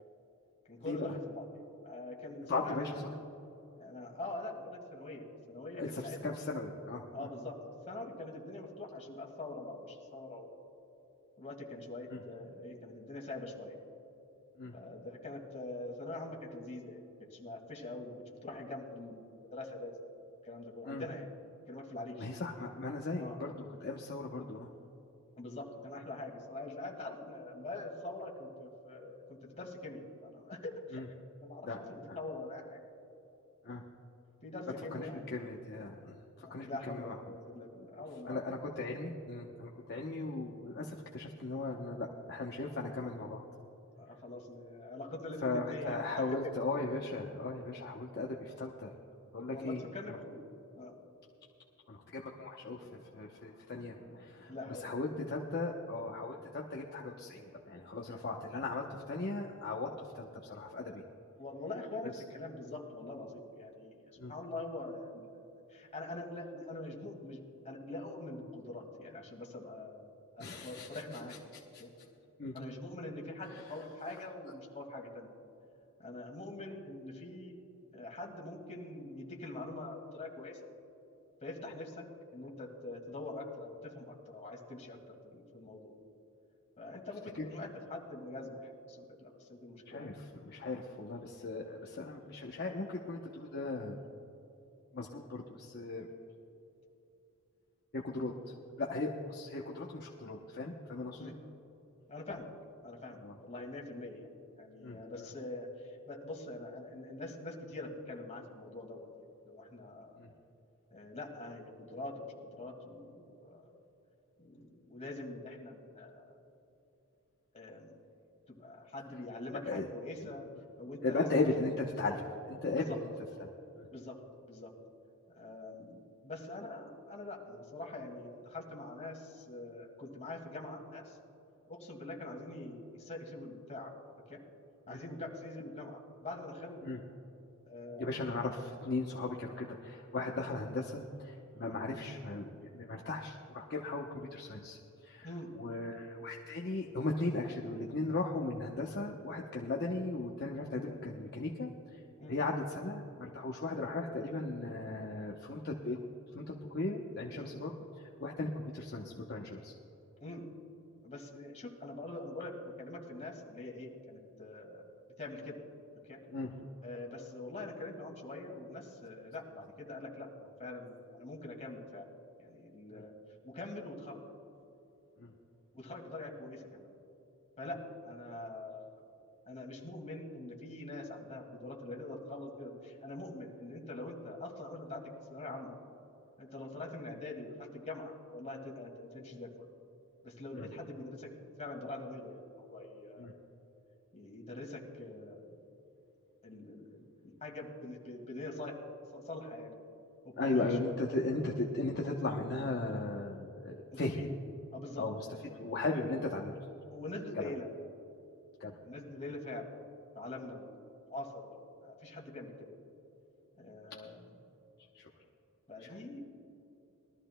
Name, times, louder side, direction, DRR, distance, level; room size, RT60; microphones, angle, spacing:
voice 1, 0.7-3.2 3.8-6.2 7.1-7.6 7.9-10.5 11.4-13.8 14.7-17.0 17.3-18.1 18.4-19.3 19.5-19.9 20.4-21.3 21.7-22.3 23.1-23.4 25.4-31.1 31.4-32.8 34.4-35.3 36.4-38.4 44.0-46.0 49.5-50.5 50.7-51.0 54.5-55.3 61.4-64.0 64.3-65.3 65.7-67.4 67.6-70.1 70.3-71.9 72.5-75.3 76.0-77.6 77.9-80.6 81.4-82.1 82.3-85.0 85.2-85.9 86.8-90.1 101.2-101.4 102.1-102.5 102.8-104.3 104.6-109.1 109.4-110.2 110.9-113.7 114.4-116.4 117.5-117.9 118.5-120.5 120.8-121.4 122.7-123.0 123.9-124.2 124.4-124.7 125.4-131.2 131.7-133.9 134.3-134.4 134.9-136.8 137.7-138.2 145.2-145.5 152.2-152.4 157.3-157.5 160.2-160.5 161.0-164.9 165.2-165.6 166.1-166.2 166.8-172.1 172.4-173.1 173.4-174.2 175.7-176.9 177.6-179.0 179.5-185.8 186.4-189.5 190.2-191.3 191.6-193.3 194.1-195.5 196.4-199.8 200.2-200.9 203.9-204.3 204.7-205.0 205.4-205.6 206.9-207.7 208.8-209.7 210.2-210.7 211.1-212.5 213.6-214.2 215.7-216.3, left 2 dB, 30° left, -1 dB, 2.1 m, -44 dB
voice 2, 2.5-3.1 5.7-7.3 12.1-12.2 14.6-14.8 20.9-21.0 22.2-23.5 23.8-24.7 30.9-31.1 31.7-31.8 32.1-32.2 33.6-33.8 34.9-37.1 38.2-43.4 45.4-48.9 49.3-50.2 51.9-54.5 54.8-61.0 64.2-64.3 70.4-71.0 71.7-71.8 72.4-72.6 73.5-73.6 89.9-94.0 94.9-96.1 97.9-101.3 103.2-103.3 104.8-105.3 110.2-110.3 119.7-119.9 121.0-123.1 123.4-123.5 123.8-123.9 134.9-135.0 136.8-137.0 138.0-145.3 145.5-152.0 152.3-156.0 156.3-159.7 166.3-166.5 172.9-173.0 175.2-175.3 190.5-190.7 193.2-193.3 200.4-204.2 205.0-205.3 205.6-206.6 207.3-207.5 208.6-208.7 214.9-215.1 215.8-216.0, left 2 dB, 50° left, 0 dB, 0.8 m, -37 dB
21.5 x 13.5 x 2.2 m, 3.0 s
head